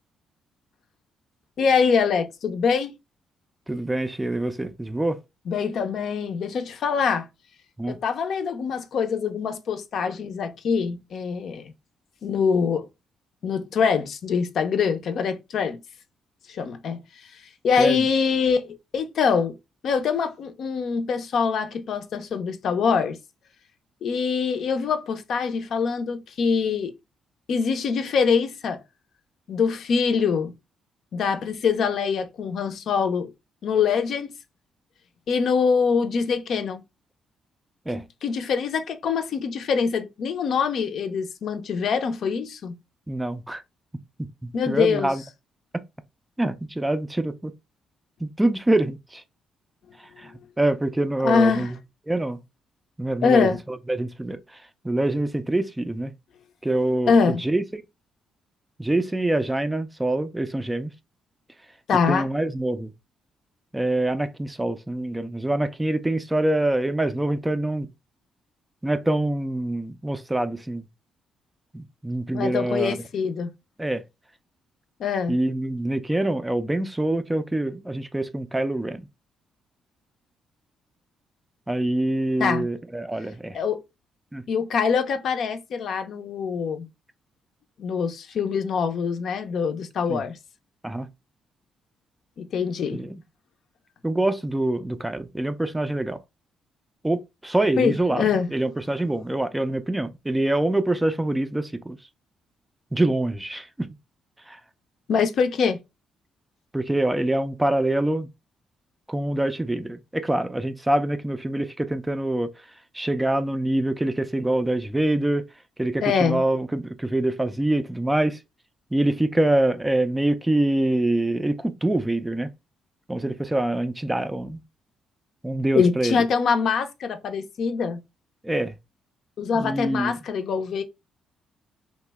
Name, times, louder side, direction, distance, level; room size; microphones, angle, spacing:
voice 1, 1.6-2.9 5.5-7.3 7.9-11.7 12.2-12.9 13.4-15.8 16.5-17.0 17.6-19.6 19.8-23.2 24.0-26.9 27.5-28.8 29.5-30.5 31.1-33.3 33.6-34.3 35.3-36.8 37.9-42.8 44.5-45.1 51.2-51.7 53.2-53.6 57.1-57.4 61.9-62.3 72.3-73.5 75.0-75.4 82.4-82.7 83.5-83.8 84.5-86.9 87.8-90.4 92.4-93.0 97.8-98.5 105.1-105.8 116.0-116.4 125.7-128.0 129.4-130.8, left 6 dB, 65° left, 0.5 m, -24 dB
voice 2, 3.7-5.2 7.8-8.0 17.8-18.1 37.9-38.0 43.1-43.6 44.4-45.2 46.4-47.5 48.2-49.2 50.2-50.3 50.6-51.8 52.1-52.4 53.0-56.1 56.6-57.8 58.8-60.9 62.1-62.9 63.7-67.9 68.8-70.9 71.7-73.0 73.8-74.0 75.3-79.1 81.7-83.6 84.3-84.5 90.1-90.2 90.8-91.1 92.9-93.2 94.0-96.2 97.0-102.0 102.9-103.9 104.5-104.6 106.7-108.3 109.1-112.5 112.9-115.4 115.8-118.4 118.9-122.5 123.1-124.6 125.4-126.2 128.4-128.8 129.5-130.1, right 1 dB, 10° right, 0.4 m, -25 dB
3.0 x 2.1 x 3.3 m
cardioid pair, 90°, 0 cm